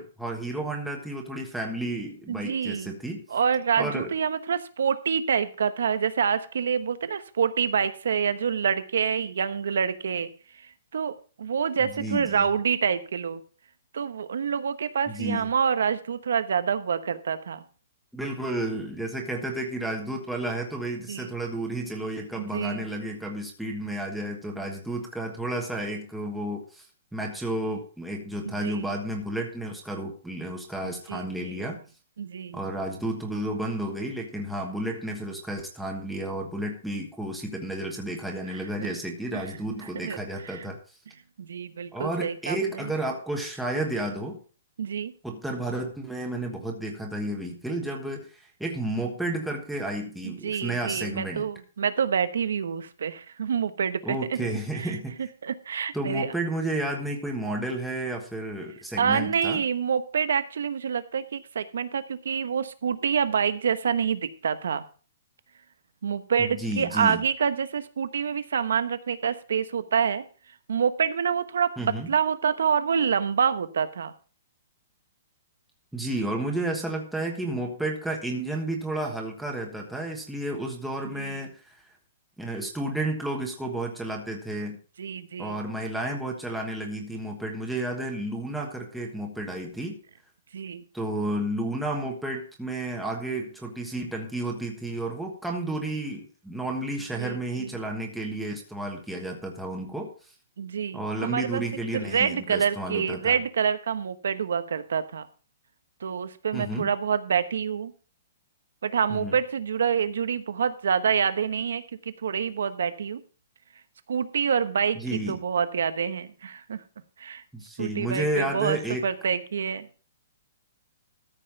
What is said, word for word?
और hero Honda थी, वो थोड़ी फैमिली बाइक जैसे जी। थी। और और राजू तो यहाँ पे थोड़ा स्पोर्टी टाइप का था, जैसे आज के लिए बोलते हैं ना स्पोर्टी बाइक्स है, या जो लड़के हैं यंग लड़के, तो वो जैसे जी थोड़े जी राउडी टाइप के लोग, तो वो- उन लोगों के पास जी यामा और राजदूत थोड़ा ज्यादा हुआ करता था। बिल्कुल। जैसे कहते थे कि राजदूत वाला है तो भाई इससे जी थोड़ा दूर ही चलो, ये कब जी भगाने लगे, कब स्पीड में आ जाए। तो राजदूत का थोड़ा सा एक वो मैचो एक जो था, जी जो बाद में बुलेट ने उसका रूप उसका जी स्थान ले लिया। जी और राजदूत तो तो बंद हो गई, लेकिन हाँ बुलेट ने फिर उसका स्थान लिया, और बुलेट भी को उसी तरह नजर से देखा जाने लगा जैसे कि राजदूत को देखा जाता था। जी बिल्कुल और सही कहा एक, आपने। अगर आपको शायद याद हो, जी उत्तर भारत में मैंने बहुत देखा था ये व्हीकल, जब एक मोपेड करके आई थी, जी उस नया जी मैं तो सेगमेंट। मैं तो बैठी भी हूँ उस पे मोपेड पे ओके। तो मेरे मोपेड मुझे याद नहीं कोई मॉडल है या फिर आ, सेगमेंट था। नहीं, मोपेड एक्चुअली मुझे लगता है कि एक सेगमेंट था, क्योंकि वो स्कूटी या बाइक जैसा नहीं दिखता था। मोपेड जी के जी आगे का जैसे स्कूटी में भी सामान रखने का स्पेस होता है, मोपेड में ना वो थोड़ा हम्म हम्म। पतला होता था और वो लंबा होता था। जी, और मुझे ऐसा लगता है कि मोपेड का इंजन भी थोड़ा हल्का रहता था, इसलिए उस दौर जी में स्टूडेंट लोग इसको बहुत चलाते थे। जी जी और महिलाएं बहुत चलाने लगी थी मोपेड। मुझे याद है लूना करके एक मोपेड आई थी। जी तो लूना मोपेड में आगे एक छोटी सी टंकी होती थी, और वो कम दूरी नॉर्मली जी शहर में ही चलाने के लिए इस्तेमाल किया जाता था उनको, जी और लंबी हमारे दूरी पास के एक लिए नहीं रेड इनका कलर इस्तेमाल के होता था। रेड कलर का मोपेड हुआ करता था, तो उस पे मैं हम्म थोड़ा बहुत बैठी हूँ। बट हाँ, हम्म मोपेड से जुड़ा जुड़ी बहुत ज्यादा यादें नहीं है, क्योंकि थोड़े ही बहुत बैठी हूँ। स्कूटी और बाइक की तो जी बहुत यादें हैं। जी। स्कूटी मुझे बाइक पे याद है बहुत सफर एक, तय किए हैं।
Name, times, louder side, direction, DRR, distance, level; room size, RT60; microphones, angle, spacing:
voice 1, 0.0-3.2 3.8-4.1 11.8-12.5 15.1-15.5 18.1-26.8 27.1-31.8 32.5-40.8 41.9-44.4 45.2-51.5 54.0-55.2 55.9-59.6 66.4-67.2 71.8-72.1 75.9-81.8 82.4-84.8 85.4-89.9 90.9-100.1 100.9-103.4 106.5-106.9 109.1-109.4 114.9-115.4 117.5-119.0, right 1 dB, ahead, -1 dB, 1.3 m, -32 dB
voice 2, 2.3-2.9 3.3-10.3 10.6-13.4 13.9-17.6 21.1-21.3 22.4-22.9 28.5-28.9 30.8-31.7 32.2-32.6 38.5-38.9 39.3-39.4 39.9-40.2 40.4-40.7 41.4-42.9 44.8-45.1 50.2-54.5 54.7-56.3 59.0-64.8 66.0-70.2 70.7-71.7 72.1-74.1 81.1-81.4 85.0-85.6 90.5-90.8 97.2-97.7 100.6-101.6 101.9-105.3 106.0-107.9 108.8-113.2 114.1-116.8 117.2-117.4 117.8-118.8 119.0-119.9, right 7 dB, 85° right, 12 dB, 1.1 m, -27 dB
13.5 x 5.6 x 5.6 m, 0.39 s
hypercardioid pair, 175°, 0 cm